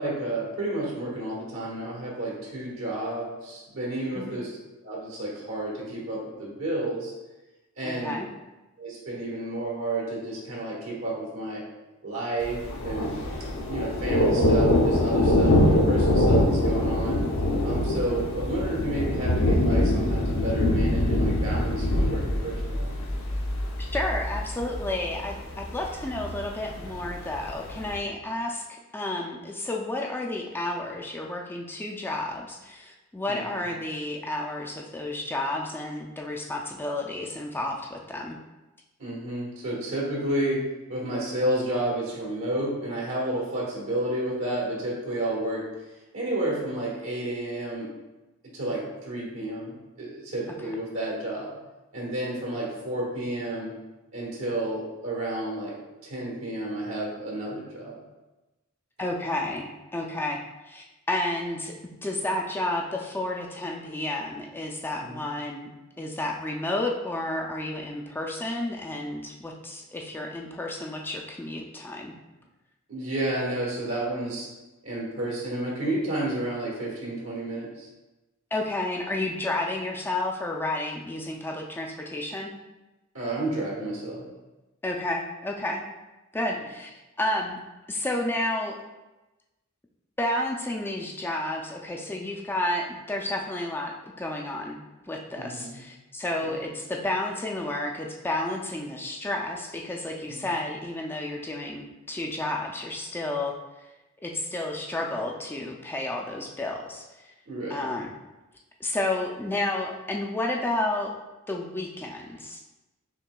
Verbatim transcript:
Like, uh, pretty much working all the time now. I have, like, two jobs, but even with Mhm. those two jobs, it's, like, hard to keep up with the bills, and Okay. it's been even more hard to just kinda, like, keep up with my life and, you know, family stuff and just other stuff, you know, personal stuff that's going on. Um, so I was wondering if you maybe have any advice on how to better manage and, like, balance my work and personal life. Sure, absolutely. I, I'd love to know a little bit more though. Can I ask, um, so what are the hours? You're working two jobs. What are Mhm. the hours of those jobs and the responsibilities involved with them? Mhm. So typically with my sales job, it's remote and I have a little flexibility with that, but typically I'll work anywhere from like eight a m to like three p m uh, typically Okay. with that job. And then from like four p m until around like ten p m I have another job. Okay. Okay. And does that job, the four to ten p m, is that Mhm. one, is that remote or are you in person? And what's, if you're in person, what's your commute time? Yeah, no, so that one's in person and my commute time's around like fifteen twenty minutes. Okay, and are you driving yourself or riding using public transportation? Uh, I'm driving myself. Okay, okay, good. Um, so now balancing these jobs, okay, so you've got, there's definitely a lot going on with this. Mhm. So Yeah. it's the balancing the work, it's balancing the stress because like you Mhm. said, even though you're doing two jobs, you're still, it's still a struggle to pay all those bills. Right. Um, So now, and what about the weekends?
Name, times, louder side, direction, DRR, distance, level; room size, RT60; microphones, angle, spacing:
voice 1, 0.0-4.5 4.8-7.1 7.8-8.2 8.8-11.6 12.0-13.1 13.6-17.2 17.6-23.0 33.3-33.6 39.0-40.6 40.9-45.6 46.1-47.9 48.5-51.5 51.9-53.7 54.1-55.7 56.0-58.0 65.0-65.3 72.9-74.5 74.8-77.9 83.1-84.2 95.4-95.8 96.4-96.5 100.3-100.4 107.5-107.9, right 1 dB, 75° right, -3 dB, 1.5 m, -31 dB
voice 2, 7.8-8.3 23.8-28.6 28.9-38.4 59.0-60.4 60.7-61.7 62.0-65.7 66.0-72.1 78.5-82.5 84.8-85.8 86.3-86.9 87.2-87.6 87.9-88.8 90.2-94.8 95.1-103.5 104.2-107.1 107.7-108.1 108.8-111.1 111.5-112.6, left 1 dB, 10° left, 0 dB, 0.3 m, -31 dB
Thunder, 12.4-28.0, left 1 dB, 85° left, 0.7 m, -24 dB
5.6 x 3.2 x 2.2 m, 1.1 s
head